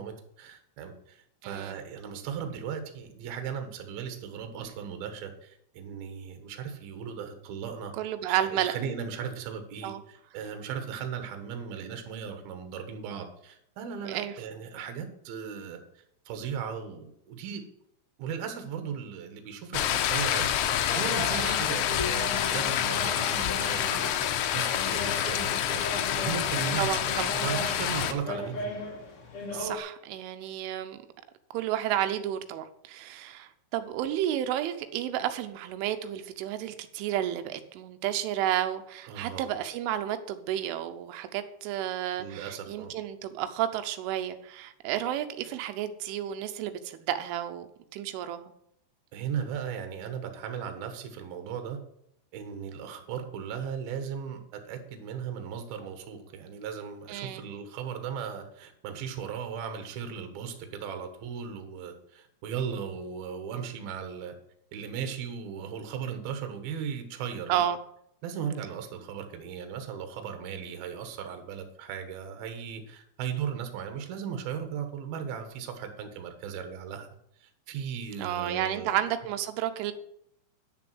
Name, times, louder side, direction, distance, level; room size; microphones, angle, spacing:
voice 1, 0.0-7.9 8.3-15.8 16.3-17.6 18.2-25.8 26.2-28.7 39.1-39.5 42.2-42.9 49.1-51.8 52.3-64.4 64.7-67.6 68.2-77.1 77.4-79.2, right 7 dB, 65° right, 2.9 m, -37 dB
voice 2, 1.4-1.8 8.0-8.7 9.8-10.0 14.0-14.4 21.3-21.6 26.8-27.3 29.5-31.0 31.5-48.5 57.1-57.5 67.5-67.8 78.2-79.9, right 11 dB, 90° right, 3.3 m, -31 dB
sound 1, 19.7-28.1, left 10 dB, 80° left, 3.1 m, -28 dB
sound 2, 20.1-29.8, left 2 dB, 65° left, 1.4 m, -37 dB
10.0 x 7.0 x 7.7 m
omnidirectional pair, 5.5 m